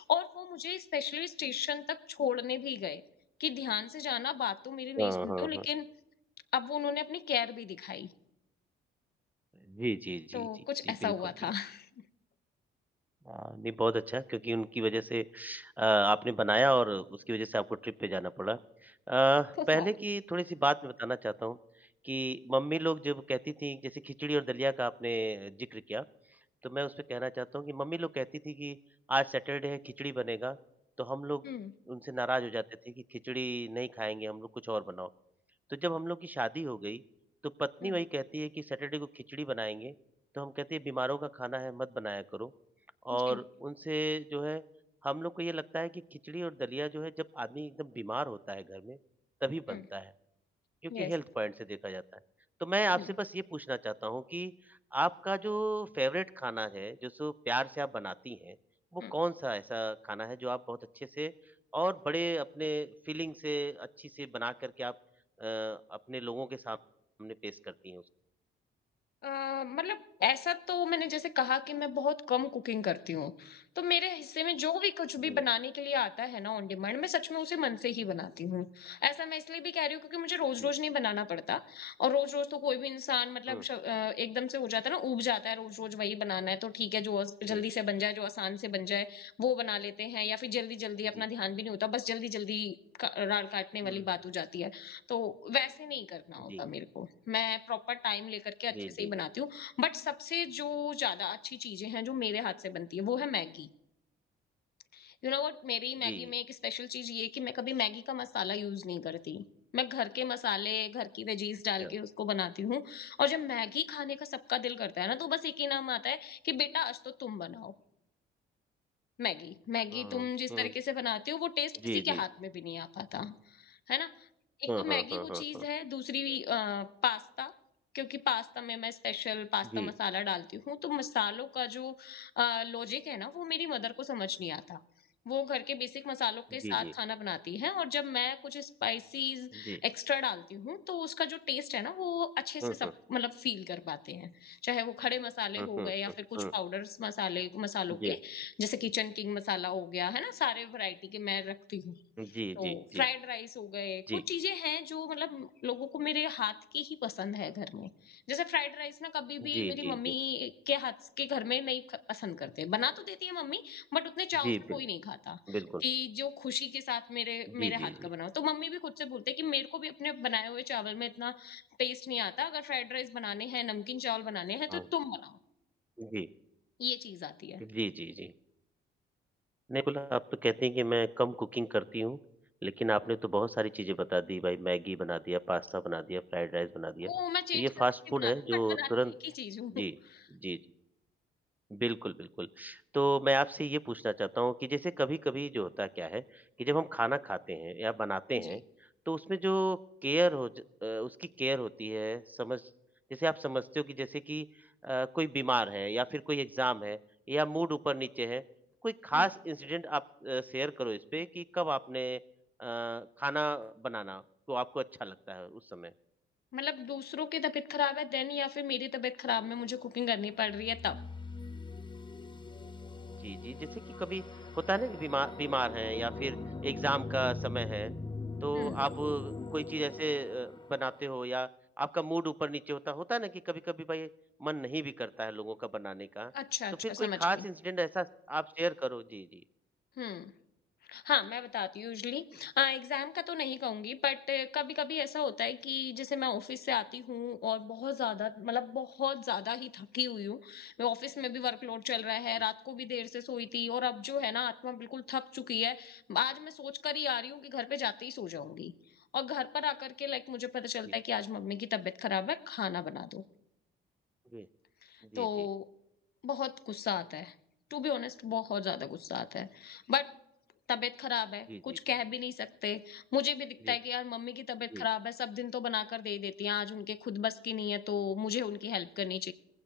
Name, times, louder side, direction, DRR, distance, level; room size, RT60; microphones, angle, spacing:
voice 1, 0.0-3.0 3.4-5.9 6.5-8.1 10.3-11.9 19.6-19.9 31.4-31.7 37.8-38.0 43.1-43.4 49.7-49.8 50.9-51.1 53.0-53.1 59.0-59.1 69.2-103.7 104.9-109.4 109.7-117.7 119.2-123.3 123.6-124.3 124.6-127.5 127.9-134.8 135.3-152.0 152.2-175.4 176.8-177.6 187.1-187.6 188.1-188.9 189.4-189.8 190.1-190.2 198.3-198.6 209.1-209.3 216.5-221.0 228.5-228.8 236.3-237.4 240.0-240.3 240.9-258.7 259.1-263.2 264.8-265.7 266.2-267.3 267.7-270.1 270.7-279.3, left 9 dB, 50° left, 15 dB, 0.7 m, -34 dB
voice 2, 5.0-5.6 9.7-10.5 10.8-11.1 11.4-11.5 13.3-21.6 22.0-26.0 26.6-28.8 29.1-30.6 31.0-31.4 31.9-35.1 35.7-37.0 37.6-39.9 40.3-42.5 43.0-44.6 45.0-49.0 49.4-50.1 50.8-52.0 52.6-54.5 54.9-58.6 58.9-61.3 61.7-64.9 65.4-66.8 67.2-68.0 75.3-75.4 80.6-80.7 83.5-83.6 87.5-87.6 93.9-94.0 96.5-96.6 98.7-99.1 106.0-106.3 111.8-111.9 119.9-120.2 120.5-120.7 121.8-122.2 124.7-125.6 129.7-129.9 136.6-136.9 139.7-139.8 142.6-142.9 145.6-145.9 146.3-146.5 147.9-148.2 152.2-153.0 154.1-154.2 159.5-160.1 164.4-164.8 165.5-165.8 167.6-167.9 174.7-174.8 176.0-176.3 177.6-178.3 179.7-182.2 182.6-187.1 187.5-189.1 189.7-190.0 190.3-190.6 191.7-198.6 199.1-202.7 203.1-204.4 204.8-207.0 207.3-208.4 208.8-212.2 212.6-214.2 214.5-215.9 223.2-224.2 224.5-226.4 226.6-227.9 228.4-231.5 231.8-234.1 234.4-236.3 236.8-239.4 264.3-264.5 265.1-265.3 271.5-271.8 273.7-273.8 274.7-274.8, right 1 dB, 10° right, 17 dB, 0.4 m, -34 dB
sound 1, 219.4-219.9 220.4-231.1, left 3 dB, 25° left, 0.9 m, -42 dB
19.0 x 15.5 x 3.0 m, 0.82 s
cardioid pair, 90°, 20 cm